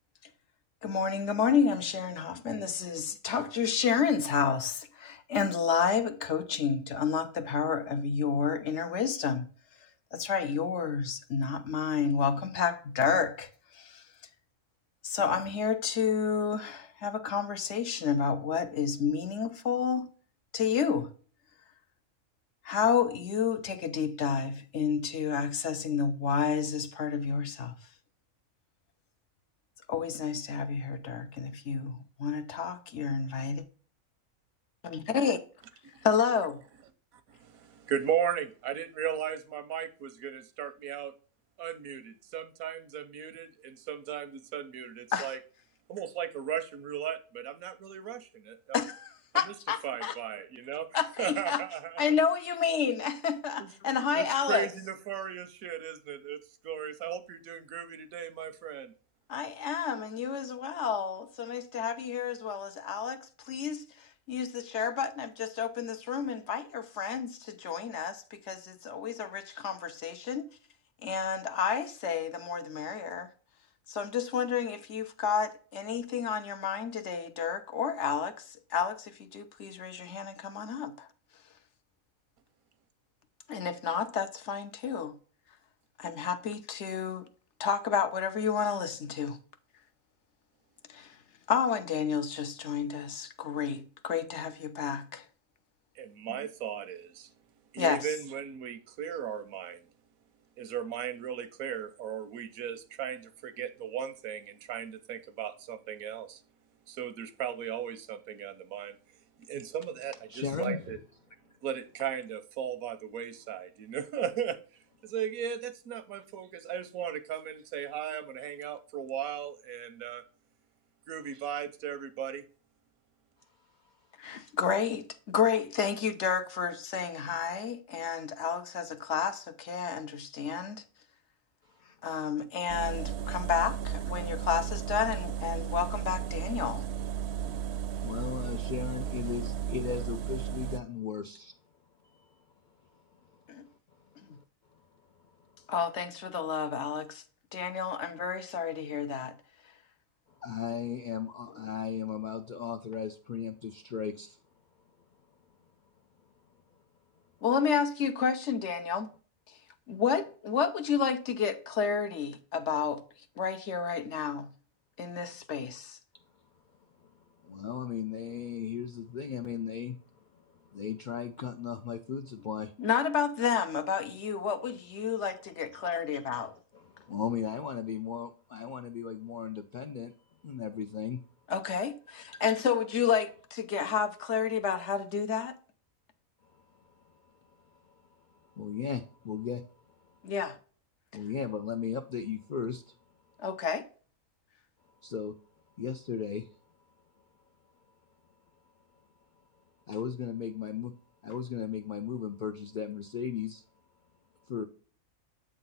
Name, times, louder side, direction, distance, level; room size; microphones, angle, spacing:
voice 1, 0.8-9.5 10.1-13.5 13.7-14.0 15.0-20.1 20.5-21.1 22.6-27.8 29.9-33.6 34.8-35.4 36.0-36.6 45.1-45.3 48.7-50.1 50.9-51.6 52.0-54.7 59.3-63.8 64.3-70.5 71.0-73.3 73.9-81.1 83.5-85.1 86.0-87.3 87.6-89.4 90.9-91.1 91.5-95.2 96.3-96.4 97.8-98.1 124.2-130.8 132.0-136.8 143.5-143.6 145.7-147.2 147.5-149.3 157.4-159.1 159.9-163.0 163.4-164.5 165.0-166.0 172.8-176.5 181.5-185.5 190.2-190.6 193.4-193.8, left 7 dB, 60° left, 0.9 m, -30 dB
voice 2, 37.3-41.1 41.6-45.4 45.9-48.8 49.3-49.5 49.8-52.2 53.6-53.7 54.1-58.9 96.0-97.3 97.7-99.9 100.6-106.4 106.9-109.0 109.4-111.0 111.6-114.6 115.0-120.2 121.1-122.4, right 9 dB, 85° right, 1.2 m, -36 dB
voice 3, 110.3-111.0 124.3-124.4 131.7-131.8 138.0-141.5 142.0-142.4 143.3-143.4 150.4-154.4 167.0-167.1 167.4-170.0 170.3-172.7 175.7-175.8 176.2-176.3 176.7-181.2 182.3-182.4 188.5-189.6 191.1-192.8 195.0-195.3 195.8-196.5 199.9-200.9 201.2-203.6 204.5-204.6, left 8 dB, 90° left, 0.4 m, -36 dB
sound 1, 132.7-140.8, right 9 dB, 65° right, 0.7 m, -34 dB
7.8 x 3.9 x 4.0 m
omnidirectional pair, 1.4 m